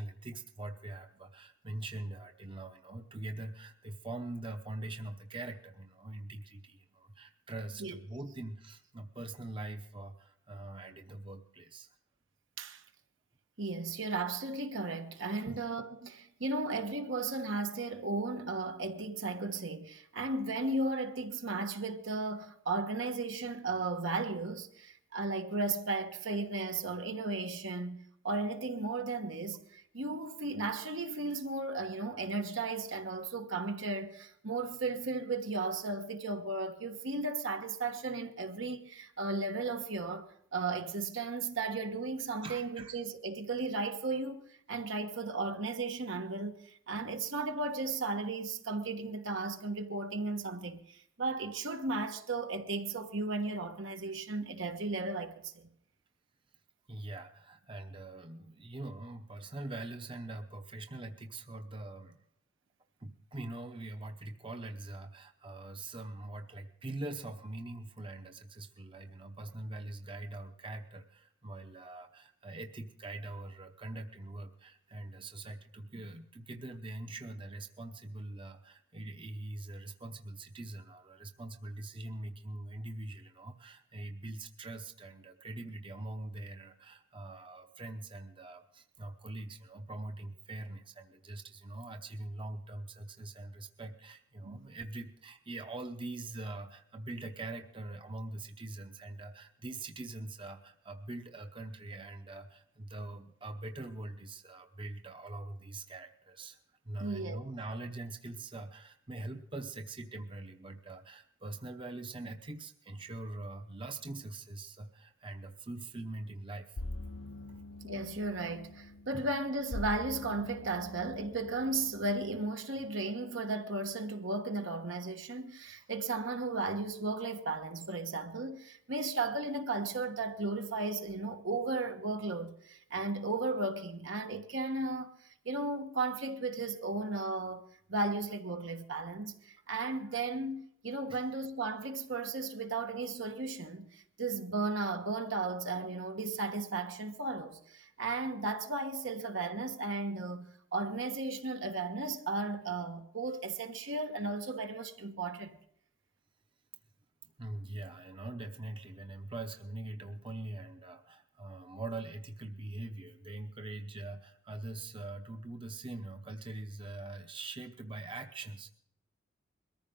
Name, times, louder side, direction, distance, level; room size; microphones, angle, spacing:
voice 1, 0.0-11.9 15.4-15.6 42.4-42.9 56.9-62.2 63.0-106.6 106.8-116.8 117.5-117.6 119.1-119.3 125.8-125.9 141.1-141.3 157.2-168.7, right 2 dB, 25° right, 0.8 m, -43 dB
voice 2, 13.6-55.7 94.4-94.7 107.0-107.4 117.8-135.1 135.4-155.5, right 3 dB, 75° right, 1.3 m, -35 dB
Dark Bells, 116.8-122.4, left 2 dB, 65° left, 0.7 m, -44 dB
22.0 x 14.5 x 3.9 m
head